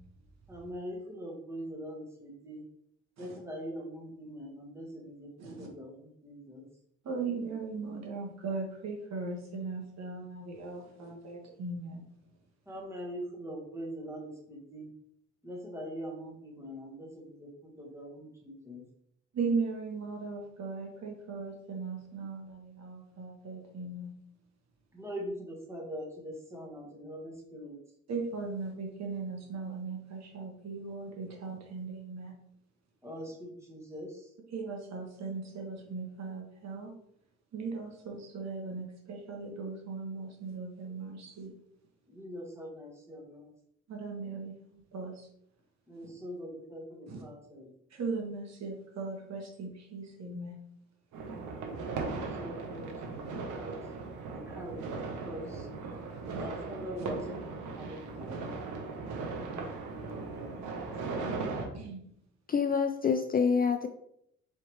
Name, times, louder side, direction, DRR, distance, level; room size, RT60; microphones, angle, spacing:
voice 1, 0.5-2.6 3.2-6.7 12.7-14.9 15.4-18.8 24.9-27.8 33.0-34.3 42.1-43.5 45.9-47.7 51.7-53.8 54.5-55.7 56.4-58.6 59.1-61.8, equal, 10° right, -1 dB, 1.4 m, -43 dB
voice 2, 5.4-5.7 7.0-12.0 19.3-24.1 28.1-32.4 34.5-36.9 37.5-41.5 43.9-45.3 47.1-47.2 47.9-50.6 53.0-53.1 55.8-56.3 57.0-57.1 58.4-58.5 61.7-62.1, right 4 dB, 60° right, 1 dB, 1.3 m, -38 dB
sound 1, 51.1-61.6, right 4 dB, 80° right, 1.0 m, -38 dB
voice 3, 62.5-63.9, left 6 dB, 30° left, 7 dB, 0.4 m, -26 dB
4.5 x 3.5 x 3.1 m, 0.71 s
cardioid pair, 90°, 30 cm